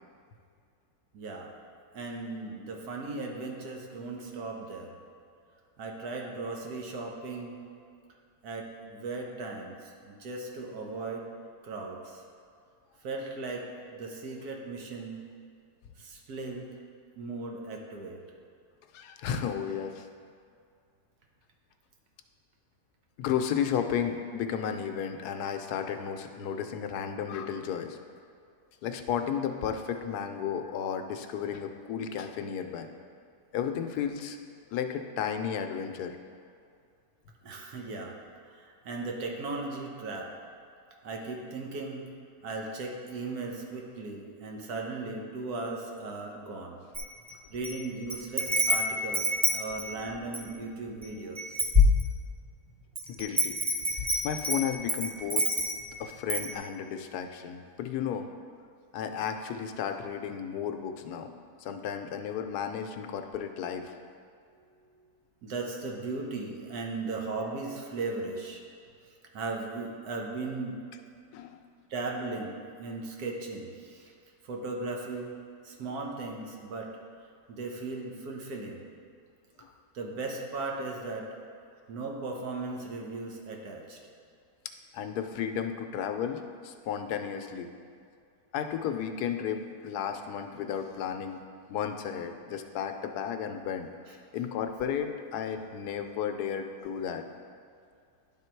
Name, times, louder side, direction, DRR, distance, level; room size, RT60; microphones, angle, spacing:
voice 1, 1.1-1.5 1.9-4.9 5.8-7.6 8.4-11.3 11.6-12.2 13.0-15.2 16.0-16.7 17.2-18.2 37.4-38.2 38.4-40.3 41.0-42.0 42.4-46.8 47.5-51.6 65.4-68.6 69.0-70.8 71.9-74.1 74.4-75.3 75.6-76.9 77.5-78.8 79.9-81.3 81.9-84.0 94.1-94.2, right 3 dB, 80° right, 1 dB, 1.4 m, -37 dB
voice 2, 18.9-20.1 23.2-28.0 28.8-32.9 33.5-34.4 34.7-36.2 53.1-53.6 54.0-55.4 56.0-58.3 58.9-61.3 61.6-63.9 71.3-71.6 84.9-87.7 88.5-91.4 91.7-93.9 94.3-97.2, left 8 dB, 80° left, 6 dB, 1.1 m, -33 dB
Wind chime, 46.9-47.8 48.1-50.5 51.0-51.1 51.4-52.5 53.0-55.9 56.3-56.5, left 2 dB, 35° right, 0.4 m, -26 dB
10.5 x 3.7 x 4.5 m, 2.3 s
omnidirectional pair, 1.6 m